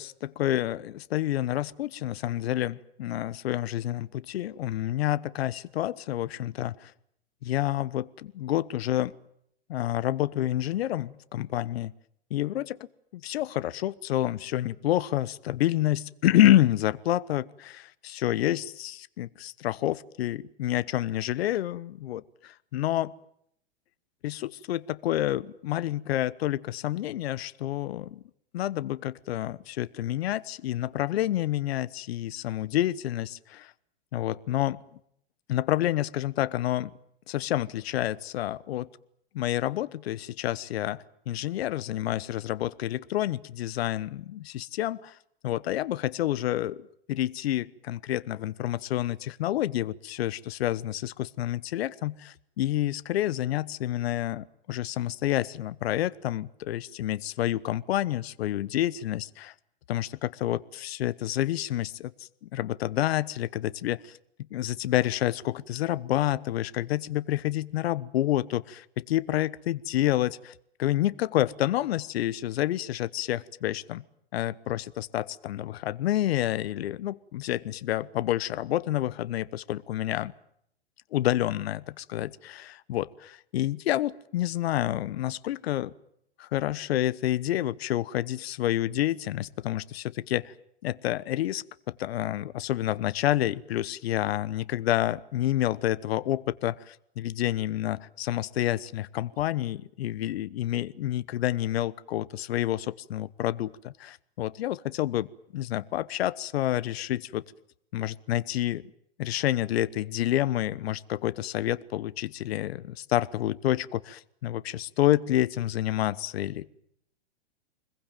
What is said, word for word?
С такой стою я на распутье, на самом деле, на своем жизненном пути. У меня такая ситуация, в общем-то, я вот год уже а, работаю инженером в компании, и вроде как все хорошо, в целом все неплохо, стабильность, зарплата, все есть, э, страховки, ни о чем не жалею, вот. Но присутствует такое маленькое только сомнение, что надо бы как-то все это менять, и направление менять, и саму деятельность. Вот. Но направление, скажем так, оно совсем отличается от моей работы. То есть сейчас я инженер, занимаюсь разработкой электроники, дизайн систем. Вот. А я бы хотел уже перейти конкретно в информационные технологии, вот все, что связано с искусственным интеллектом, и скорее заняться именно уже самостоятельно проектом, то есть иметь свою компанию, свою деятельность, потому что как-то вот все это зависимость от работодателя, когда тебе за тебя решают, сколько ты зарабатываешь, когда тебе приходить на работу, какие проекты делать. Как никакой автономности, и всё, зависишь от всех. Тебя еще там э, просят остаться там на выходные или ну, взять на себя побольше работы на выходные, поскольку у меня удаленная, так сказать. Вот. И я вот не знаю, насколько хороша эта идея вообще уходить в свою деятельность, потому что все-таки это риск, пото- э, особенно в начале, и плюс я никогда не имел до этого опыта ведения именно самостоятельных компаний и ви- име- никогда не имел какого-то своего собственного продукта. Вот я вот хотел бы, не знаю, пообщаться, решить вот, может, найти решение для этой дилеммы, может, какой-то совет получить или стартовую точку, ну, вообще, стоит ли этим заниматься или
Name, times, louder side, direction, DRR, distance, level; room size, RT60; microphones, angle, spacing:
voice 1, 0.0-6.9 7.4-9.2 9.7-11.9 12.3-23.1 24.2-28.2 28.5-33.7 34.1-34.8 35.5-36.9 37.3-38.9 39.3-45.2 45.4-59.5 59.9-64.2 64.5-70.5 70.8-74.0 74.3-80.3 81.1-85.9 86.4-90.5 90.8-91.6 92.0-107.4 107.9-108.8 109.2-116.9, left 13 dB, 70° left, 18 dB, 1.2 m, -29 dB
25.5 x 21.5 x 9.1 m, 0.71 s
hypercardioid pair, 125°, 32 cm